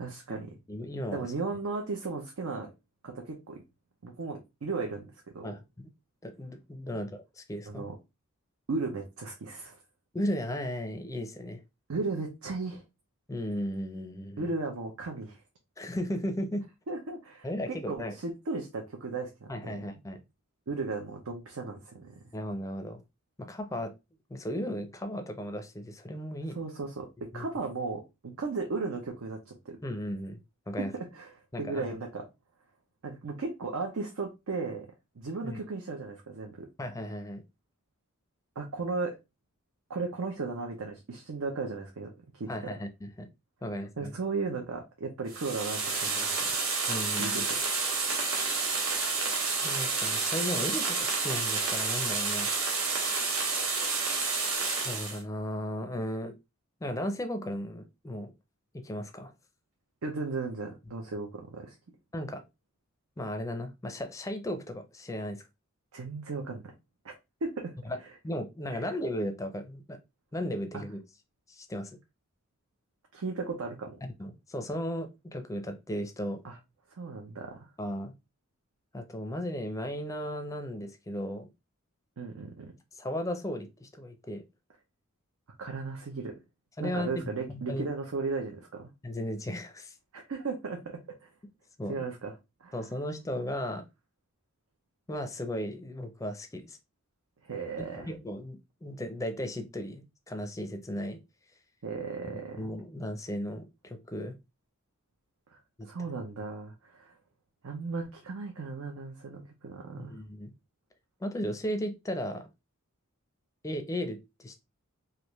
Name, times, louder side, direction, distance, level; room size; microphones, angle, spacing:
voice 1, 0.0-0.5 1.1-2.7 3.0-3.6 4.0-5.5 6.9-7.0 7.7-7.9 8.7-9.8 11.9-12.8 14.4-15.4 16.9-19.7 20.7-22.1 26.6-27.1 27.3-29.8 30.8-30.9 31.1-31.3 31.6-32.2 33.0-34.9 35.2-36.7 38.6-39.1 39.9-42.5 44.0-46.4 47.2-47.6 60.0-61.7 65.9-66.6 67.0-67.1 67.4-67.7 68.7-68.8 73.1-74.0 76.4-76.6 77.0-77.6 82.2-82.7 85.6-86.3 86.8-88.9 90.1-91.0 91.9-92.3 92.6-92.7 97.4-98.1 101.8-102.7 105.9-107.1 107.6-110.1, right 3 dB, 85° right, 0.7 m, -35 dB
voice 2, 0.7-1.3 5.4-5.9 6.2-7.9 10.1-11.6 13.3-14.5 15.8-16.7 17.4-18.1 19.5-20.2 22.3-23.0 23.4-23.9 24.3-26.6 27.3-27.5 29.8-30.4 30.7-30.9 31.5-31.9 35.4-35.6 36.8-37.4 42.5-43.3 43.6-44.2 46.9-47.4 49.5-52.5 54.7-56.4 56.8-58.3 58.7-59.3 62.1-62.4 63.2-65.4 67.9-68.0 68.2-70.0 70.3-71.0 71.5-71.9 74.0-76.4 77.8-78.1 78.9-81.5 83.0-84.4 86.8-87.9 89.0-90.0 91.8-92.1 92.7-93.9 95.1-96.8 97.8-101.2 102.6-104.4 105.8-105.9 110.0-110.5 111.2-112.5 113.6-114.6, equal, 15° left, 0.4 m, -35 dB
sound 1, 45.3-55.2, right 4 dB, 70° right, 1.1 m, -30 dB
3.3 x 2.4 x 3.0 m
head